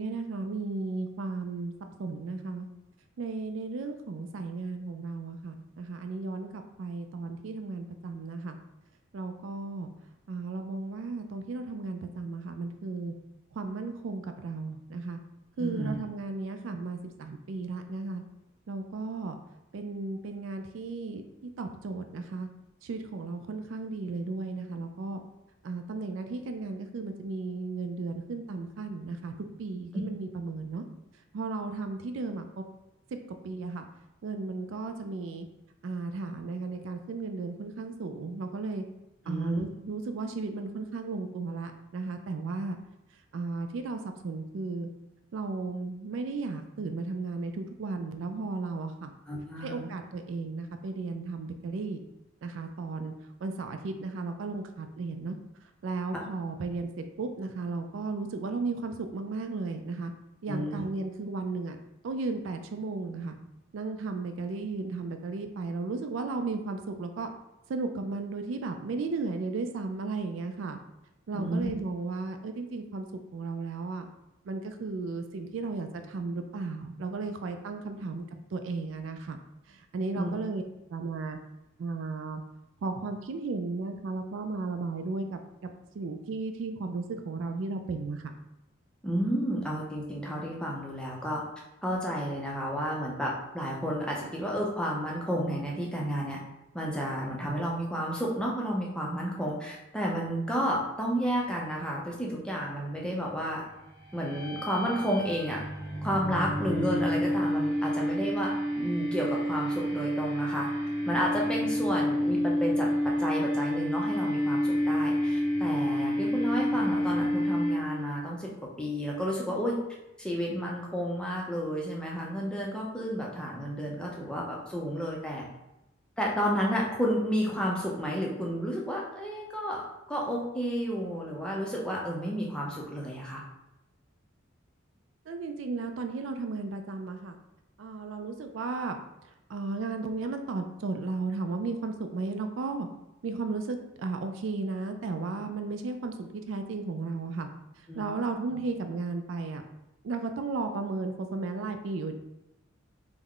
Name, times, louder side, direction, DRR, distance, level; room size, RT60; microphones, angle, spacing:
voice 1, 0.0-1.7 2.0-2.7 3.2-8.6 9.1-9.9 10.3-13.1 13.5-15.2 15.6-18.2 18.7-19.4 19.7-21.2 21.6-22.5 22.8-25.2 25.6-29.3 29.6-30.8 31.3-32.6 33.1-33.2 33.4-33.9 34.2-35.5 35.8-38.8 39.3-42.8 43.3-44.9 45.3-49.1 49.6-52.0 52.4-53.1 53.4-55.4 55.8-60.1 60.4-61.8 62.0-63.4 63.7-67.3 67.7-70.8 71.3-73.1 73.3-74.0 74.4-78.3 78.5-79.4 79.7-80.6 80.9-81.4 81.8-82.4 82.8-85.7 85.9-88.3 135.3-137.4 137.8-139.0 139.5-142.9 143.2-147.5 147.8-149.6 150.0-152.1, right 3 dB, 70° right, 6 dB, 0.3 m, -34 dB
voice 2, 15.6-15.9 39.3-39.6 49.3-49.9 60.5-60.8 71.3-71.7 80.1-80.3 89.0-91.4 91.8-96.4 96.7-103.6 104.1-105.6 106.0-110.7 111.1-112.9 113.2-118.5 118.8-119.8 120.2-125.4 126.2-129.8 130.1-133.4 147.9-148.0 148.5-148.6, equal, 5° left, -3 dB, 0.5 m, -31 dB
sound 1, 104.1-118.2, equal, 70° left, 0.7 m, -29 dB
3.4 x 2.1 x 3.6 m, 0.91 s
head